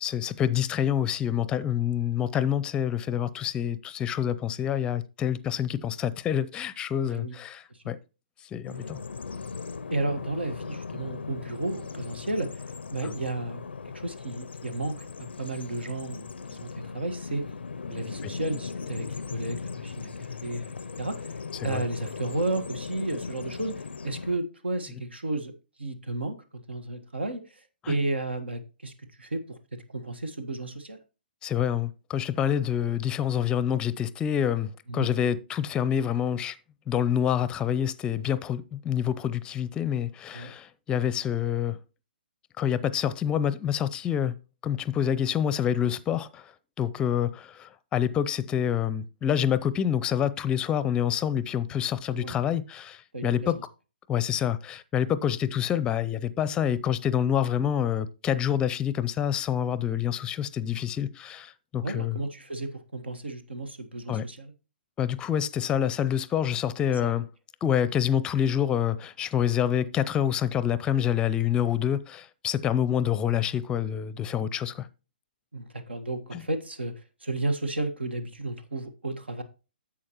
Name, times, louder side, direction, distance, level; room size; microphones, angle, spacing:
voice 1, 0.0-8.0 8.5-9.0 18.2-18.3 21.6-21.9 27.8-27.9 31.4-36.6 36.9-41.8 42.6-44.4 44.6-46.5 46.8-53.7 54.1-62.2 64.1-64.3 65.0-67.2 67.6-74.9 76.3-76.4, left 9 dB, 15° left, 0.5 m, -27 dB
voice 2, 7.0-7.4 7.7-7.8 9.9-12.6 12.9-13.7 13.9-17.5 17.9-25.5 25.8-28.9 29.2-31.0 34.9-35.1 40.3-40.5 52.1-52.4 53.1-53.6 61.8-64.5 66.9-67.2 75.5-76.9 77.2-79.4, right 2 dB, 90° right, 1.5 m, -33 dB
Bird vocalization bird call bird song, 8.6-24.4, left 5 dB, 85° left, 0.5 m, -38 dB
11.0 x 7.5 x 3.0 m
hypercardioid pair, 135°, 6 cm